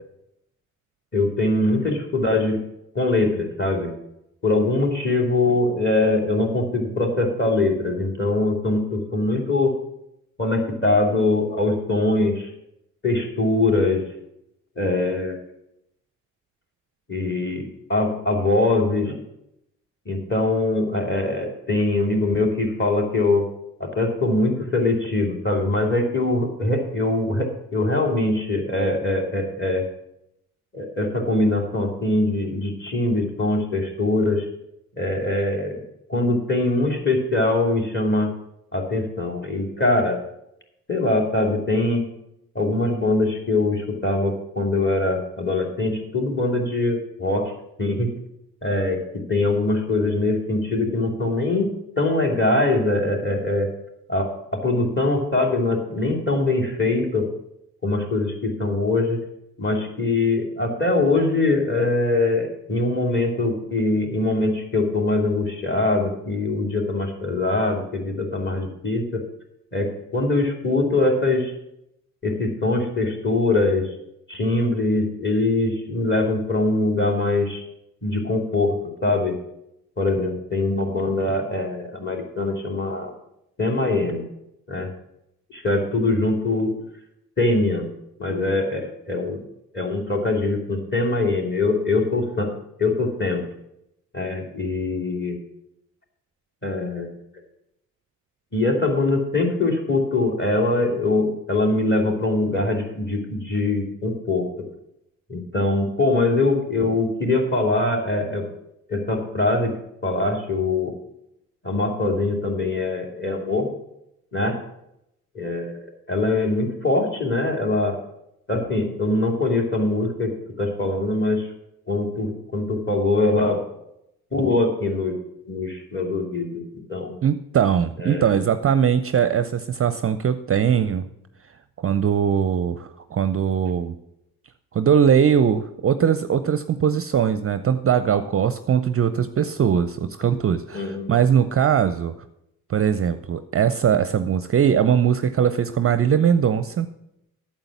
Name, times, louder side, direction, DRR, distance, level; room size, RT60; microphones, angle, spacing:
voice 1, 1.1-2.6 2.9-3.9 4.4-9.7 10.4-12.5 13.0-14.0 14.8-15.4 17.1-19.2 20.1-23.4 23.8-29.8 30.7-34.5 35.0-35.8 36.1-38.3 38.7-40.2 40.9-42.1 42.5-47.5 47.8-48.1 48.6-49.0 49.3-51.7 52.0-53.7 54.1-57.3 57.8-59.2 59.6-69.2 69.7-71.5 72.2-73.9 74.3-77.6 78.0-78.8 79.0-79.3 80.0-83.1 83.6-84.2 84.7-84.9 85.5-86.7 87.4-87.8 88.2-89.4 89.7-92.5 92.8-93.4 94.1-95.4 96.6-97.2 98.5-104.4 105.3-108.4 108.9-109.7 110.0-110.9 111.6-113.7 114.3-114.5 115.3-115.8 116.1-118.0 118.5-121.5 121.9-123.6 124.3-125.2 125.5-126.6 126.9-127.1 128.0-128.4 140.7-141.1, left 2 dB, 25° left, 3 dB, 2.8 m, -22 dB
voice 2, 127.2-131.0 131.8-133.9 134.7-142.1 142.7-146.9, right 8 dB, 35° right, 11 dB, 0.5 m, -20 dB
8.9 x 7.5 x 7.1 m, 0.81 s
hypercardioid pair, 45°, 42 cm